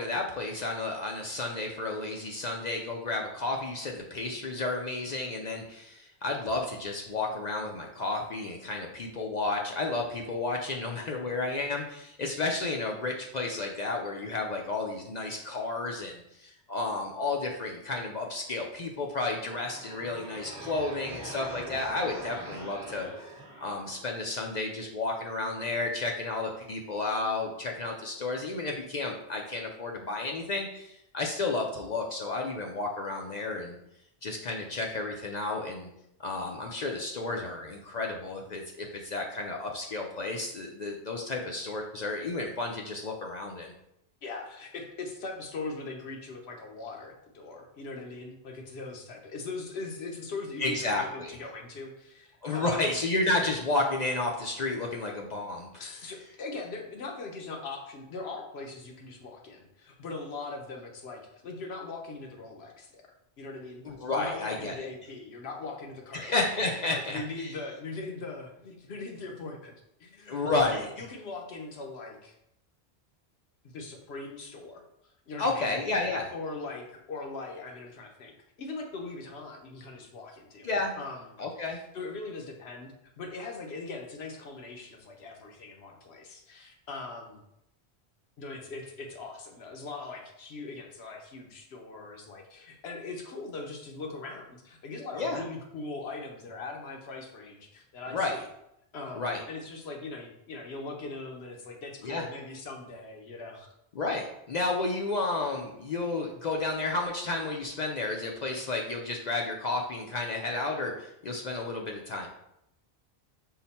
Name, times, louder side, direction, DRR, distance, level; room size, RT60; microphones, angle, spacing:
voice 1, 0.0-23.3 23.6-33.8 34.2-35.9 36.2-43.7 50.6-51.4 52.4-55.9 63.8-64.9 66.1-67.6 70.3-70.9 75.4-76.3 80.6-80.9 81.4-81.8 95.2-95.4 98.1-98.3 99.1-99.4 102.0-102.3 104.0-112.3, left 3 dB, 55° left, 1 dB, 0.5 m, -32 dB
sound 1, 19.2-24.2, right 2 dB, 60° right, 1.4 m, -43 dB
voice 2, 44.2-53.0 55.8-63.8 64.1-66.5 66.9-69.7 70.0-70.7 71.0-72.4 73.6-74.8 75.3-75.8 76.3-80.7 81.0-87.4 88.4-98.4 98.9-103.7, left 3 dB, 75° left, 2 dB, 1.0 m, -40 dB
5.6 x 2.1 x 4.1 m, 0.80 s
omnidirectional pair, 1.1 m